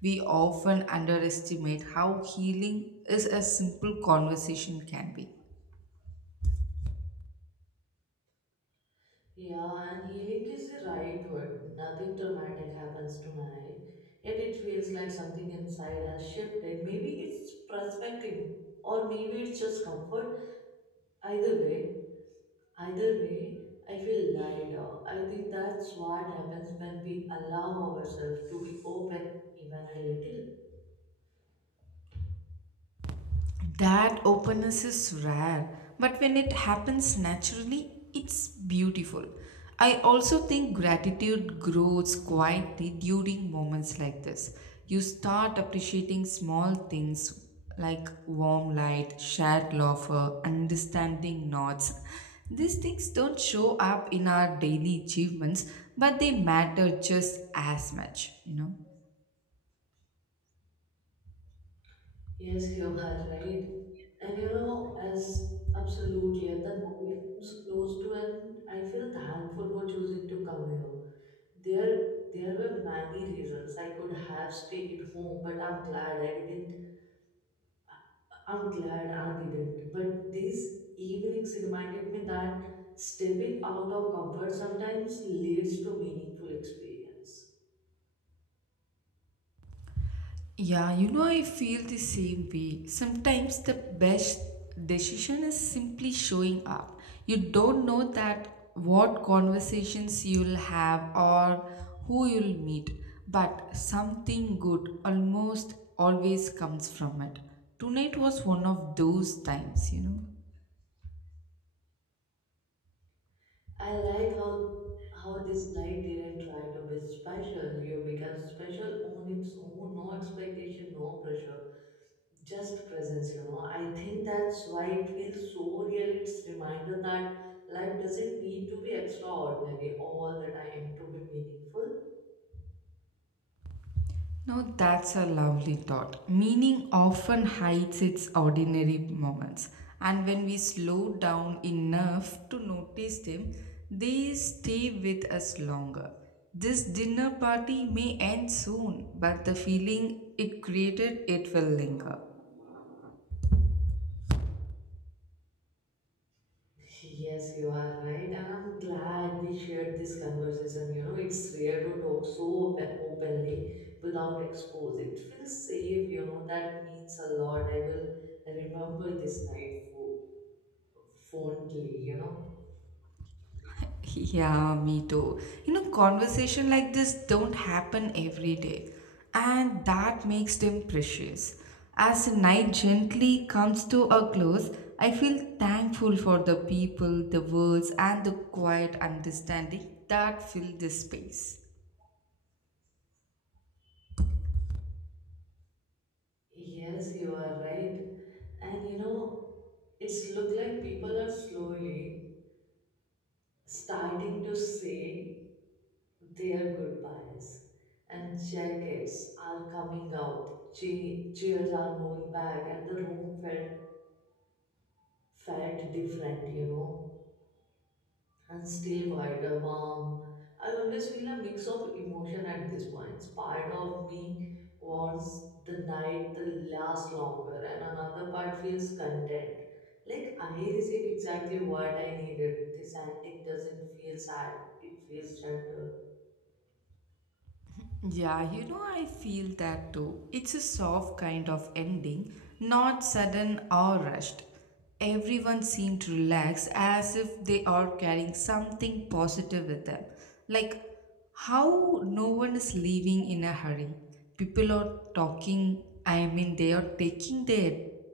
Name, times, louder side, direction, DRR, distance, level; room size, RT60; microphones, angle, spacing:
voice 1, 0.0-5.2 6.4-6.5 6.8-6.9 33.3-35.7 36.0-37.8 38.1-47.3 47.8-48.0 48.3-58.7 90.0-90.1 90.6-94.4 94.8-98.4 98.8-101.7 102.0-102.8 103.3-105.6 106.0-107.3 107.8-110.2 134.0-134.1 134.5-143.5 143.9-146.1 146.5-150.1 150.4-153.1 153.4-153.6 153.9-154.0 154.3-154.4 173.6-178.8 179.3-189.8 190.1-191.5 194.2-194.3 238.0-242.3 242.6-244.3 245.0-250.0 250.5-250.7 251.4-253.9 254.4-254.9 255.1-255.8 256.0-257.7, right 3 dB, 75° right, 8 dB, 1.2 m, -28 dB
voice 2, 9.4-13.8 14.2-17.4 17.7-18.5 18.8-20.6 21.2-22.0 22.7-23.6 23.9-30.6 32.1-32.3 62.4-63.7 64.2-71.0 71.5-76.8 77.9-78.0 78.5-87.4 95.7-95.8 113.8-121.7 122.5-132.1 156.8-168.1 168.4-170.1 171.3-172.5 178.3-178.4 196.5-199.5 200.0-202.3 203.7-205.4 206.2-207.6 208.1-213.9 215.4-217.1 218.5-220.3 220.6-224.5 224.8-229.6 230.0-235.9, left 1 dB, 30° right, -4 dB, 7.0 m, -36 dB
26.5 x 16.0 x 3.2 m, 1.1 s
head